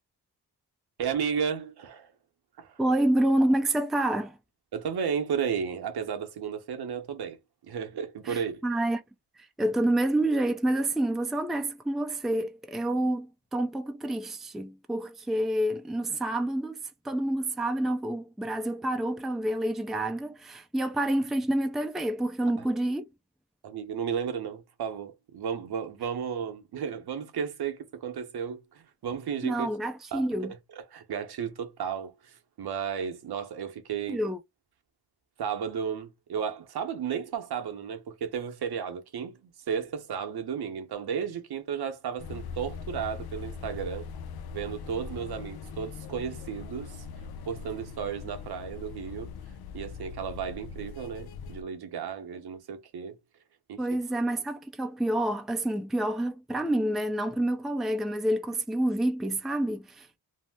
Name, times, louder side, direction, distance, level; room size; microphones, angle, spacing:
voice 1, 1.0-2.1 2.6-2.8 4.7-7.4 7.7-8.6 22.6-22.7 23.6-29.7 30.1-34.2 35.4-44.1 44.5-47.0 47.5-49.3 49.7-53.2 53.7-53.8, right 7 dB, 65° right, 0.9 m, -33 dB
voice 2, 2.8-4.4 8.3-9.0 9.4-23.0 29.4-30.5 34.1-34.4 53.8-60.2, right 1 dB, ahead, 0.5 m, -28 dB
sound 1, 42.2-51.6, left 6 dB, 65° left, 0.5 m, -41 dB
2.7 x 2.0 x 3.4 m
cardioid pair, 60°, 42 cm